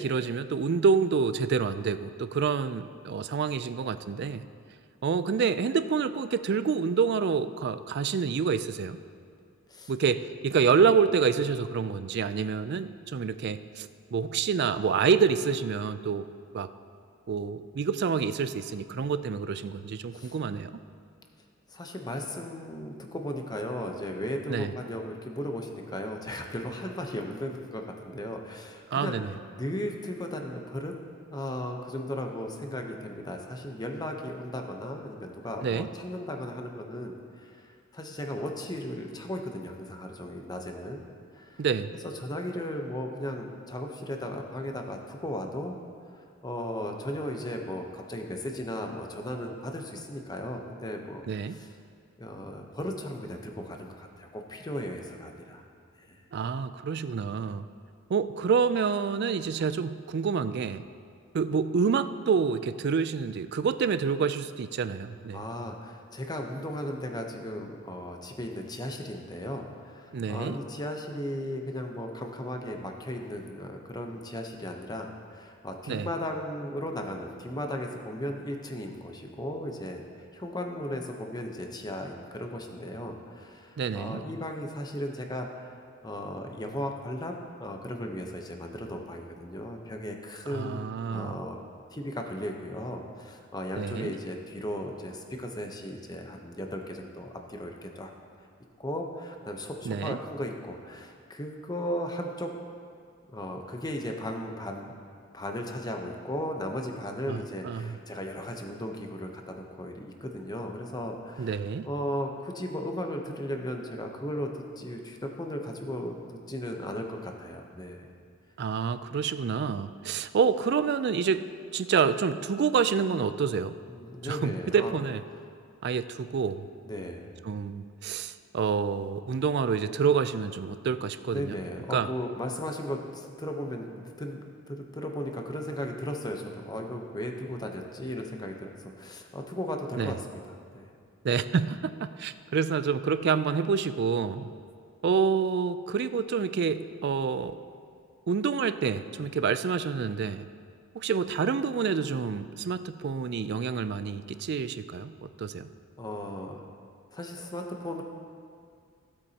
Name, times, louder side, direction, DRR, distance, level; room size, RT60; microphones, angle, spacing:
voice 1, 0.0-4.4 5.0-9.0 9.9-16.3 16.5-16.7 17.3-20.7 24.5-24.7 28.9-29.3 35.6-35.9 41.6-41.9 51.3-51.6 56.3-57.7 58.1-60.8 61.3-65.4 70.1-70.6 75.9-76.1 83.8-84.2 90.5-91.4 93.8-94.1 99.8-100.2 107.3-107.4 107.6-108.0 111.4-111.9 118.6-123.7 124.2-125.2 125.8-126.7 127.4-131.6 131.9-132.1 140.0-140.2 141.2-144.5 145.0-147.6 148.3-150.5 150.9-155.7, right 6 dB, 55° right, 13 dB, 0.4 m, -27 dB
voice 2, 19.2-20.4 21.7-29.2 29.5-30.9 31.3-41.0 41.3-41.6 42.0-45.7 46.2-51.7 52.2-55.6 56.0-56.2 65.3-80.0 80.3-85.7 86.0-91.6 91.9-98.1 98.8-102.5 103.3-105.0 105.3-111.6 111.8-118.1 123.9-124.9 126.8-127.3 131.3-140.9 156.0-156.6 157.1-158.0, left 1 dB, 20° left, 3 dB, 0.8 m, -36 dB
16.0 x 8.2 x 2.9 m, 2.3 s
head